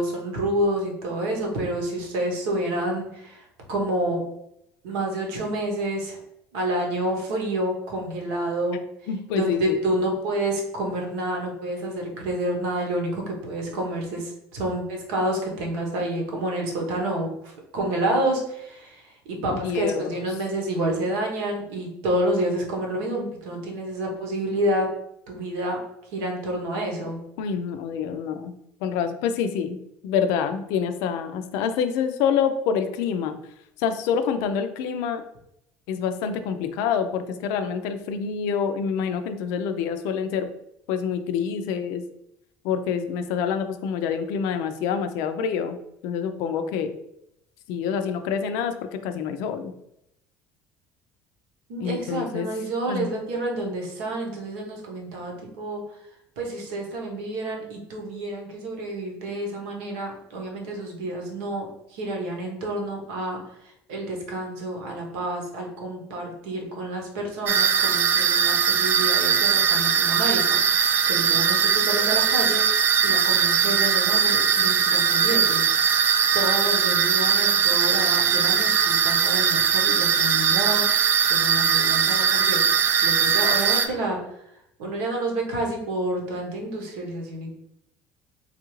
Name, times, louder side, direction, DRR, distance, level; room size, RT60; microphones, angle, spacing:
voice 1, 0.0-4.2 4.8-6.2 6.5-8.8 9.3-24.9 25.3-25.8 26.1-27.2 51.7-55.8 56.4-72.6 73.0-75.6 76.3-82.6 83.0-84.2 84.8-87.6, right 1 dB, 85° right, 0 dB, 1.0 m, -29 dB
voice 2, 9.1-9.8 19.6-20.1 27.4-28.5 28.8-33.3 33.8-35.2 35.9-40.5 40.9-42.0 42.6-45.8 46.0-46.9 47.7-49.7 51.8-52.5 52.9-53.1, left 7 dB, 75° left, 8 dB, 0.4 m, -26 dB
Scorpio Season, 67.5-83.9, right 7 dB, 40° right, 0.3 m, -20 dB
3.5 x 2.4 x 3.0 m, 0.78 s
cardioid pair, 120°, 6 cm